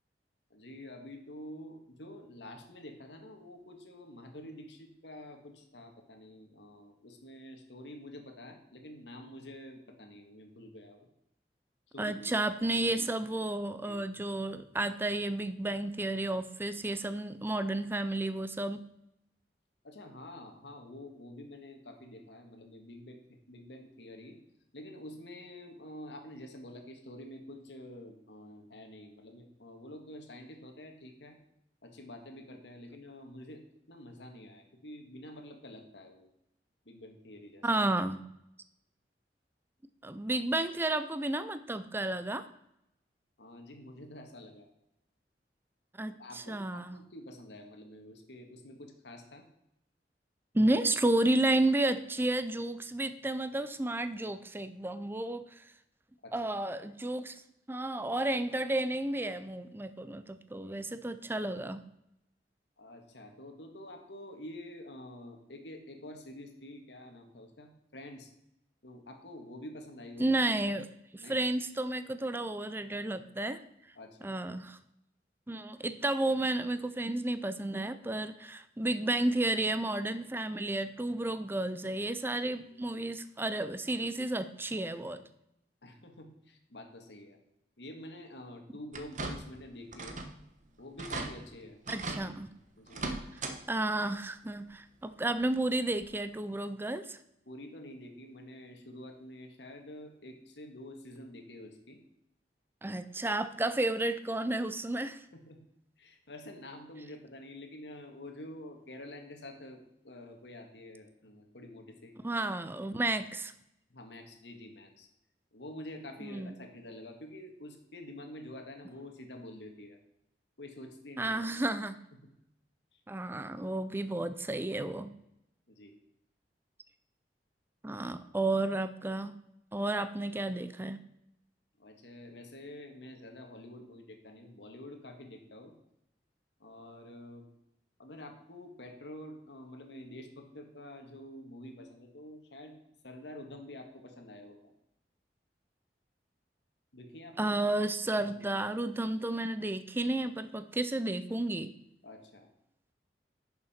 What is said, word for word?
जी, अभी तो जो लास्ट में देखा था ना, वो कुछ माधुरी दीक्षित का कुछ था, पता नहीं। अ, उसमें स्टोरी मुझे पता है, लेकिन नाम मुझे पता नहीं, मैं भूल गया हूँ। तो अच्छा, आपने ये सब वो अ, जी। जो आता है, ये बिग बैंग थियरी, ऑफिस, ये सब, मॉडर्न फैमिली, वो सब। अच्छा, हाँ हाँ, वो वो भी मैंने काफी देखा है, मतलब big bang big bang theory. लेकिन उसमें अ, आपने जैसे बोला कि स्टोरी में कुछ अ, है नहीं, मतलब अ, वो लोग साइंटिस्ट होते हैं, ठीक है, अच्छी बातें भी करते हैं, लेकिन अ, मुझे इतना मजा नहीं आया, क्योंकि बिना मतलब का लगता है वो बिग बैंग थियरी जैसा। हाँ, बिग बैंग थियरी आपको बिना मतलब का लगा? हाँ जी, मुझे तो ऐसा लगा। आपको अच्छा। आपको क्यों पसंद आया, मतलब उसके उसमें कुछ खास था? नहीं, स्टोरी लाइन भी अच्छी है, जोक्स भी इतने मतलब स्मार्ट जोक्स है एकदम वो, अच्छा। जोक्स। हाँ, और एंटरटेनिंग भी है मु- मेरे को, मतलब तो वैसे तो अच्छा लगा। अच्छा, तो तो तो आपको ये अ, एक एक और सीरीज थी, क्या नाम था उसका, फ्रेंड्स, तो आपको वो भी पसंद आई होगी? नहीं, नहीं। फ्रेंड्स तो मेरे को थोड़ा ओवर रेटेड लगता है। अच्छा। आ, हम्म इतना वो, मैं मेरे को फ्रेंड्स नहीं पसंद है, पर बिग बैंग थियरी है, मॉडर्न फैमिली है, टू ब्रोक गर्ल्स है, ये सारी मूवीज, अरे सीरीज अच्छी है बहुत। बात तो सही है। ये मैंने टू ब्रोक गर्ल्स मैंने देखी है, वो भी काफी अच्छी है। अच्छा। जी। आ, अब आपने पूरी देखी है टू ब्रोक गर्ल्स? पूरी तो नहीं देखी मैंने, शुरुआत में शायद एक से दो सीजन देखे उसकी। अच्छा, आपका फेवरेट कौन है उसमें? वैसे नाम तो मुझे पता नहीं, लेकिन अ, वो जो कैरोलाइन के साथ अ, कोई आती है, अ, थोड़ी मोटी सी। हाँ, मैक्स। हाँ, मैक्स, जी जी, मैक्स। वो मुझे काफी हम्म। अच्छा किरदार लगा, क्योंकि उसके दिमाग में जो आता है ना, वो सीधा बोल देती है, कोई सोचती नहीं हाँ है। हाँ हाँ, वो भी बहुत सही है वो। जी। हाँ, और आपका, और आपने क्या देखा है? वैसे वैसे मैं ज्यादा हॉलीवुड मूवी देखता नहीं हूँ, बॉलीवुड काफी देखता हूँ। और अ, अगर आपको पेट्रोल अ, मतलब मैं देशभक्त का जो मूवी पसंद है, तो शायद सरदार उधम भी आपको पसंद आया होगा। देखिए आपने। अ, सरदार उधम तो मैंने देखी नहीं है, पर पक्के से देखूंगी। अच्छा।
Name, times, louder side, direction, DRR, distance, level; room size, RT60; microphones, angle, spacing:
voice 1, 0.5-11.1 11.9-12.1 12.8-12.9 13.8-14.0 19.8-23.2 23.5-24.4 24.7-31.4 31.8-33.6 33.9-36.3 36.9-37.7 43.4-44.7 46.2-49.5 56.2-56.3 62.8-68.3 68.8-70.3 71.2-71.4 74.0-74.3 82.7-82.8 85.8-87.4 87.8-90.2 90.8-91.8 92.8-93.1 97.5-102.0 105.3-105.6 106.0-112.1 113.9-115.1 115.5-120.0 120.6-121.6 122.9-123.0 125.7-126.0 131.8-135.7 136.6-137.5 138.0-142.8 143.0-144.7 146.9-147.5 148.1-148.6 152.0-152.5, left 1 dB, 85° left, 4 dB, 1.6 m, -48 dB
voice 2, 12.0-18.8 37.6-38.2 40.0-42.5 46.0-47.0 50.5-55.5 56.3-57.3 57.7-61.8 70.2-70.9 71.1-73.6 74.2-74.8 75.5-85.2 91.9-92.5 93.7-97.2 102.8-105.2 112.2-113.5 116.2-116.5 121.2-122.0 123.1-125.1 127.8-129.3 129.7-131.0 147.4-151.7, right 2 dB, 15° right, 12 dB, 0.5 m, -32 dB
sound 1, 88.9-89.6 89.9-90.4 90.7-90.8 91.0-91.3 91.9-92.2 92.9-93.6 93.9-94.0 95.4-95.5 96.0-96.1, right 3 dB, 45° right, 1.1 m, -38 dB
11.0 x 6.8 x 4.3 m, 0.81 s
head